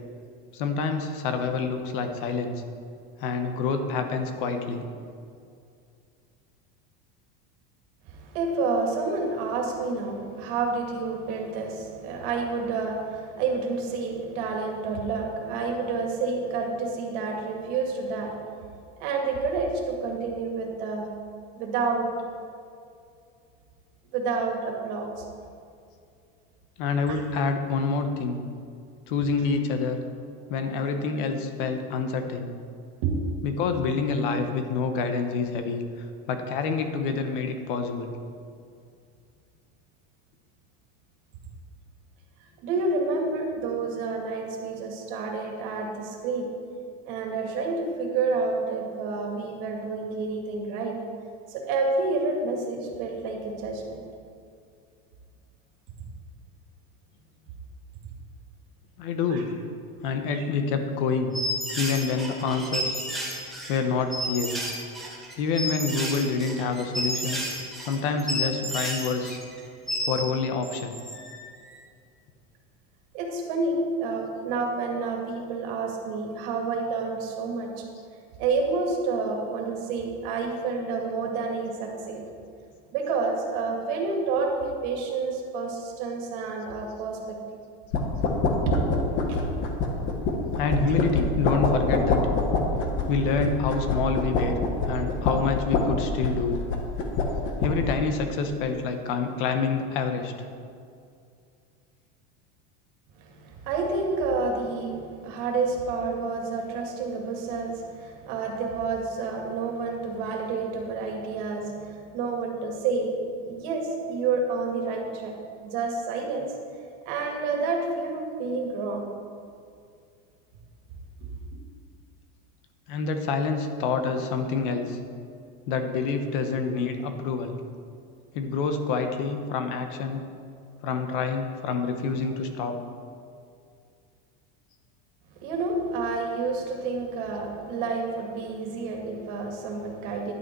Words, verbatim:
Sometimes survival looks like silence, and growth happens quietly. If uh, someone asked me now, how did you get this? Uh, I would, uh, I wouldn't say talent or luck. I would uh, say courtesy that refused that, and the courage to continue with uh, without without applause. And I would add one more thing, choosing each other when everything else felt uncertain. Because building a life with no guidance is heavy, but carrying it together made it possible. Do you remember those uh, nights we just started at the screen and uh, trying to figure out if uh, we were doing anything right? So every error message felt like a judgment. I do. And yet we kept going, even when the answers were not clear. Even when Google didn't have a solution, sometimes just trying was our only option. It's funny uh, now when uh, people ask me how I learned so much. I almost uh, want to say I felt uh, more than I succeed because uh, failure taught me patience, persistence, and uh, perspective. And humility, don't forget that. We learned how small we were and how much we could still do. Every tiny success felt like clim- climbing Everest. I think uh, the hardest part was uh, trusting ourselves. Uh, there was uh, no one to validate our ideas, no one to say, yes, you're on the right track, just silence, and uh, that fear of being wrong. And that silence taught us something else, that belief doesn't need approval. It grows quietly from action, from trying, from refusing to stop. You know, I used to think uh, life would be easier if uh, someone guided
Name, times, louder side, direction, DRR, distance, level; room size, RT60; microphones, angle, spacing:
voice 1, 0.5-2.6 3.2-4.8 26.8-28.4 29.1-30.0 30.5-32.5 33.4-38.1 59.0-59.5 60.0-61.4 61.8-63.0 63.7-64.5 65.4-67.4 67.9-69.4 70.0-71.0 90.6-92.2 93.1-94.6 94.9-96.6 97.6-100.3 122.9-125.0 125.7-127.6 128.3-130.2 130.8-132.8, left 4 dB, 60° left, 6 dB, 1.2 m, -27 dB
voice 2, 8.1-18.4 19.0-21.1 21.6-22.1 24.1-25.2 33.0-33.1 42.6-46.5 47.1-51.0 51.5-54.0 59.3-59.4 60.3-60.5 73.1-77.8 78.4-82.2 82.9-87.4 88.7-89.0 89.3-89.4 92.8-93.0 103.2-113.2 113.4-115.4 115.6-116.5 117.1-119.0 121.2-121.3 135.3-140.3, right 4 dB, 50° right, 1 dB, 2.1 m, -29 dB
sound 1, 61.3-70.3 70.6-71.5, equal, ahead, 1.5 m, -31 dB
sound 2, 87.9-98.0, left 3 dB, 40° left, 1.2 m, -26 dB
11.0 x 9.5 x 4.6 m, 2.3 s
supercardioid pair, 170°, 30 cm